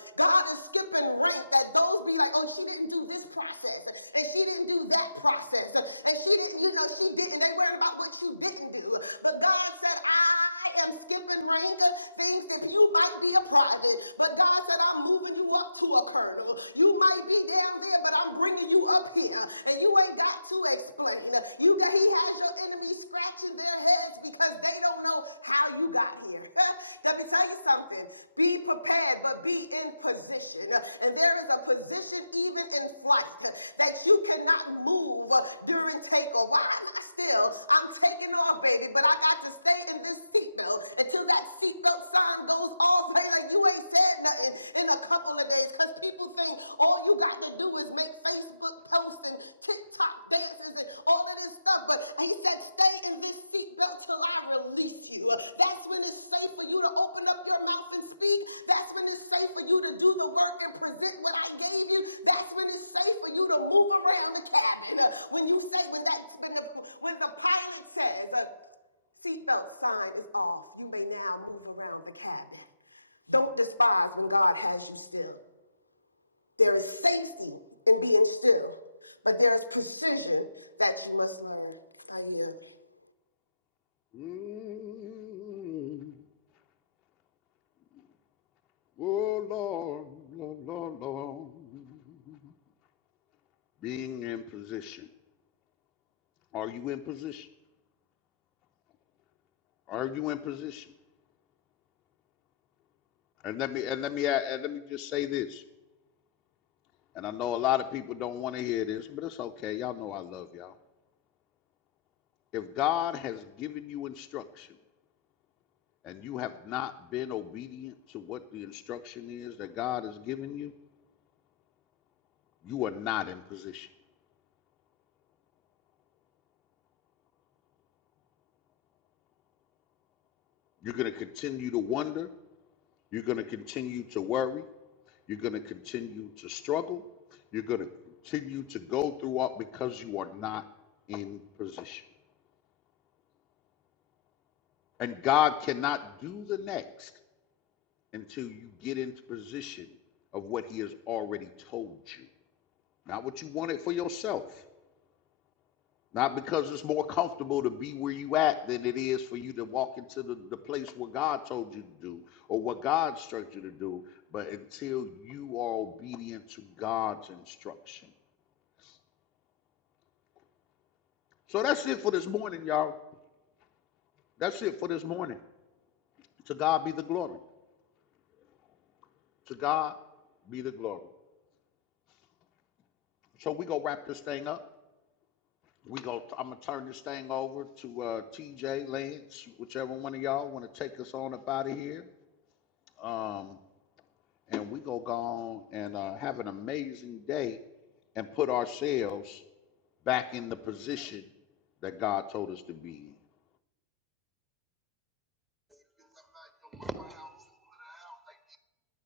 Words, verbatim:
God is skipping rank that those be like, oh, she didn't do this process, and she didn't do that process, and she didn't, you know, she didn't. They worry about what you didn't do. But God said, I am skipping rank, things that you might be a private, but God said, I'm moving you up to a colonel. You might be down there, but I'm bringing you up here, and you ain't got to explain. You that He has your enemies scratching their heads because they don't know how you got here. Let me tell you something. Be prepared, but be in position. And there is a position even in flight that you cannot move during takeoff. Why am I still? I'm taking off, baby, but I got to stay in this seatbelt until that seatbelt sign goes off. Hey, like you ain't said nothing in a couple of days because people think all you got to do is make Facebook posts and TikTok dances and all of this stuff. But He said, stay in this seatbelt till I release you. That's when it's safe for you to open up your mouth and speak. That's when it's safe for you to do the work and present what I gave you. That's when it's safe for you to move around the cabin. When you say, when that, when the, when the pilot says, uh, seatbelt sign is off, you may now move around the cabin. Don't despise when God has you still. There is safety in being still, but there is precision that you must learn. I yield. Mm. Oh, Lord, Lord, Lord, Lord. Being in position. Are you in position? Are you in position? And let me and let me and let me just say this. And I know a lot of people don't want to hear this, but it's okay. Y'all know I love y'all. If God has given you instruction and you have not been obedient to what the instruction is that God has given you, you are not in position. You're going to continue to wonder. You're going to continue to worry. You're going to continue to struggle. You're going to continue to go through all because you are not in position. And God cannot do the next until you get into position of what He has already told you. Not what you wanted for yourself. Not because it's more comfortable to be where you at than it is for you to walk into the, the place where God told you to do or what God instructed you to do, but until you are obedient to God's instruction. So that's it for this morning, y'all. That's it for this morning. To God be the glory. To God be the glory. So we gonna wrap this thing up. We go. I'm gonna turn this thing over to uh, T J, Lance, whichever one of y'all want to take us on up out of here. Um, and we go go on and uh, have an amazing day and put ourselves back in the position that God told us to be in.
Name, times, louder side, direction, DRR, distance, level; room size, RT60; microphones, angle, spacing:
voice 1, 0.0-68.5 69.2-72.6 73.3-75.4 76.6-77.6 77.9-78.8 79.0-80.5 80.8-81.8 82.1-82.6, left 2 dB, 85° left, 13 dB, 0.6 m, -27 dB
voice 2, 84.1-86.1 89.0-92.5 93.8-95.1 96.5-97.5 99.9-100.9 103.4-105.6 107.1-110.7 112.5-114.7 116.0-120.7 122.6-123.9 130.8-132.3 133.1-134.6 135.3-137.0 137.5-137.9 138.2-140.6 141.1-142.0 145.0-147.1 148.1-149.9 150.3-152.3 153.1-154.6 156.1-168.0 168.8-169.0 171.5-172.9 174.4-175.4 176.5-177.4 179.5-179.9 180.5-181.0 183.4-184.6 185.9-192.0 193.0-193.6 194.5-197.6 198.2-199.4 200.1-201.2 201.8-203.1, left 11 dB, 35° left, 4 dB, 0.6 m, -33 dB
voice 3, 206.1-206.5 206.8-207.4 207.8-208.6, right 1 dB, 10° right, 9 dB, 1.5 m, -44 dB
11.5 x 9.8 x 9.6 m, 1.1 s
figure-of-eight pair, 90°, 0 cm